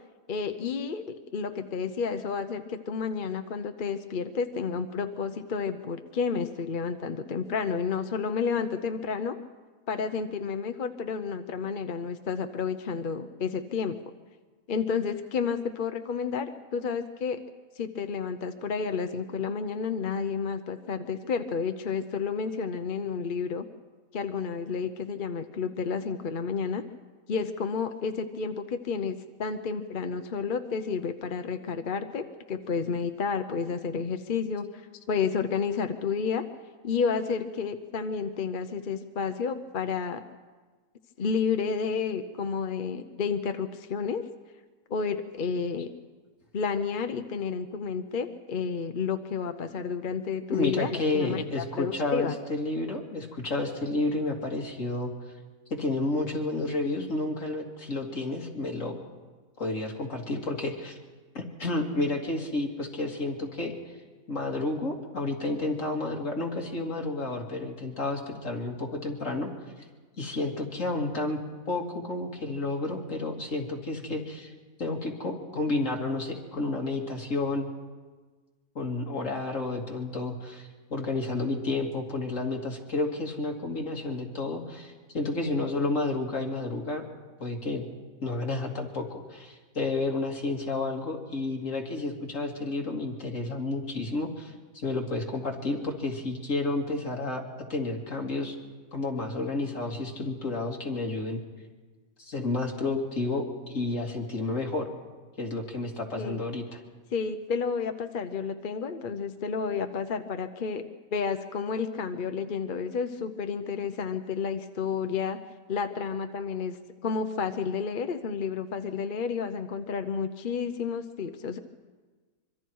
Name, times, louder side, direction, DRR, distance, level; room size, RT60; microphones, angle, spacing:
voice 1, 0.3-9.4 9.9-14.0 14.7-17.4 17.8-23.7 24.1-26.8 27.3-36.5 36.8-40.2 41.2-44.2 44.9-45.9 46.5-52.3 106.2-106.4 107.1-115.4 115.7-116.8 117.0-121.6, left 5 dB, 45° left, 8 dB, 0.8 m, -31 dB
voice 2, 50.5-55.1 55.7-59.0 59.6-61.0 61.3-63.7 64.3-69.5 70.2-71.4 71.7-74.5 74.8-77.7 78.7-87.1 87.4-87.9 88.2-98.6 98.9-101.4 102.2-104.9 105.4-106.8, left 2 dB, 60° left, 0 dB, 2.7 m, -31 dB
25.0 x 23.5 x 4.7 m, 1.4 s
omnidirectional pair, 1.5 m